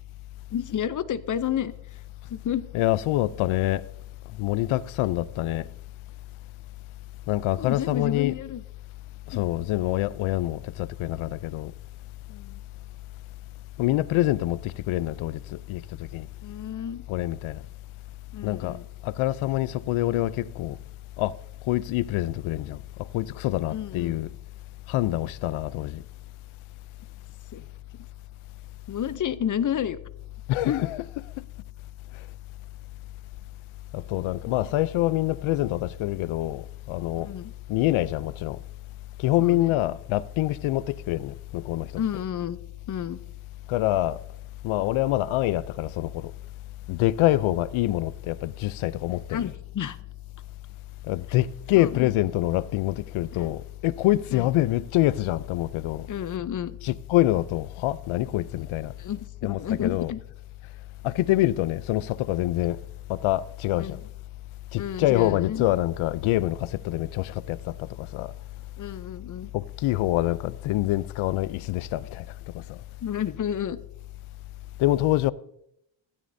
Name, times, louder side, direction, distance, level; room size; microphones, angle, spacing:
voice 1, 0.5-2.6 7.6-8.6 9.3-9.4 12.3-12.6 16.4-17.0 18.3-18.8 23.7-24.2 27.5-27.6 28.9-30.0 30.6-30.9 37.2-37.5 39.4-39.7 42.0-42.6 42.9-43.2 49.3-50.0 51.8-52.1 53.3-53.5 54.3-54.5 56.1-56.8 58.6-58.7 59.0-60.2 63.8-64.0 64.8-65.7 68.8-69.5 73.0-73.8, left 9 dB, 40° left, 0.6 m, -31 dB
voice 2, 2.7-3.8 4.4-5.7 7.3-8.3 9.3-11.7 13.8-15.8 16.1-16.3 17.1-17.6 18.4-18.8 19.0-20.8 21.2-21.3 21.7-22.8 23.1-24.3 24.9-26.0 30.5-31.0 33.9-37.3 37.7-38.6 39.2-41.9 43.7-44.2 44.6-46.3 46.9-49.4 51.1-56.1 56.8-58.9 59.4-60.1 61.0-62.8 63.1-64.0 64.7-68.3 69.5-72.2 72.5-72.8 74.8-75.3, left 16 dB, 80° left, 0.6 m, -26 dB
16.5 x 12.5 x 2.7 m
cardioid pair, 105°, 48 cm